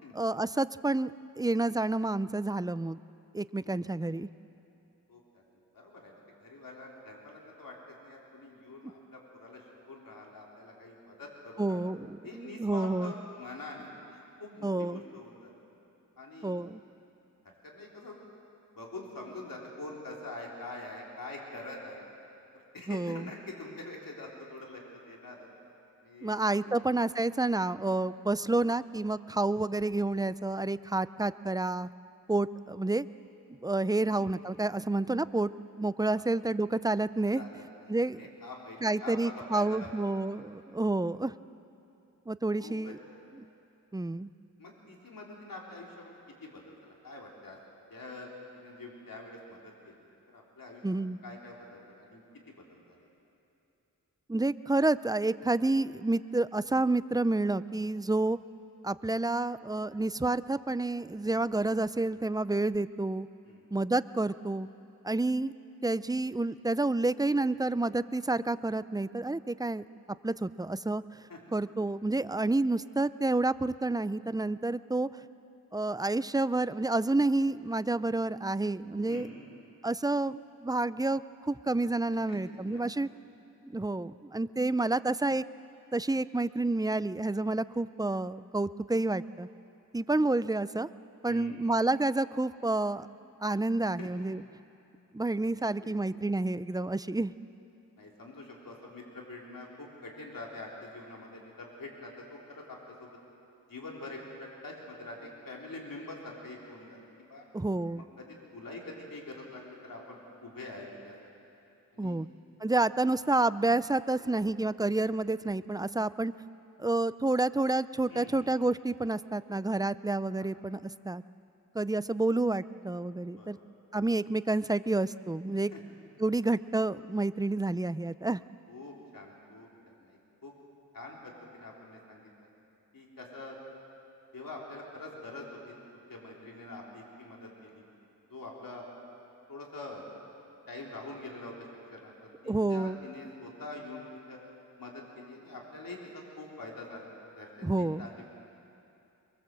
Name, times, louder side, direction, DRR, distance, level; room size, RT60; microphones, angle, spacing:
voice 1, 0.1-3.0 3.3-4.3 11.6-13.1 14.6-15.0 16.4-16.8 22.9-23.3 26.2-31.9 32.3-33.1 33.6-35.5 35.8-37.4 37.9-38.3 38.8-41.3 42.3-43.0 43.9-44.3 50.8-51.2 54.3-58.4 58.8-63.3 63.7-64.7 65.0-65.5 65.8-69.8 70.2-71.2 71.5-75.1 75.7-79.3 79.8-83.1 83.7-85.4 85.9-89.5 89.9-90.9 91.2-93.1 93.4-94.4 95.1-97.3 107.5-108.0 112.0-112.3 112.6-116.3 116.8-121.2 121.7-123.6 123.9-125.7 126.2-128.4 142.5-143.0 147.6-148.1, right 2 dB, 10° right, 15 dB, 0.4 m, -29 dB
voice 2, 5.1-5.4 5.7-6.1 6.4-11.9 12.2-15.5 16.2-16.5 17.6-18.2 18.8-22.1 22.5-25.5 26.0-26.4 26.6-26.7 29.3-29.4 34.0-34.2 36.1-36.2 37.4-39.9 42.6-43.2 44.6-46.1 46.4-47.6 47.9-50.0 50.3-52.2 52.5-53.0 63.4-63.6 71.3-71.4 79.1-79.5 82.3-82.4 82.6-82.8 91.3-91.6 94.0-94.1 95.4-95.9 98.0-103.1 103.7-107.0 107.3-107.5 108.2-111.1 111.9-112.2 118.1-118.3 120.4-120.6 123.4-123.6 125.7-125.8 128.7-129.7 130.0-130.5 130.9-132.3 132.9-133.6 134.3-137.8 138.3-138.8 139.5-140.0 140.7-141.5 141.9-142.1 142.4-144.4 144.8-148.2, left 2 dB, 65° left, -2 dB, 3.7 m, -45 dB
23.0 x 23.0 x 7.7 m, 2.7 s
wide cardioid pair, 75°, 36 cm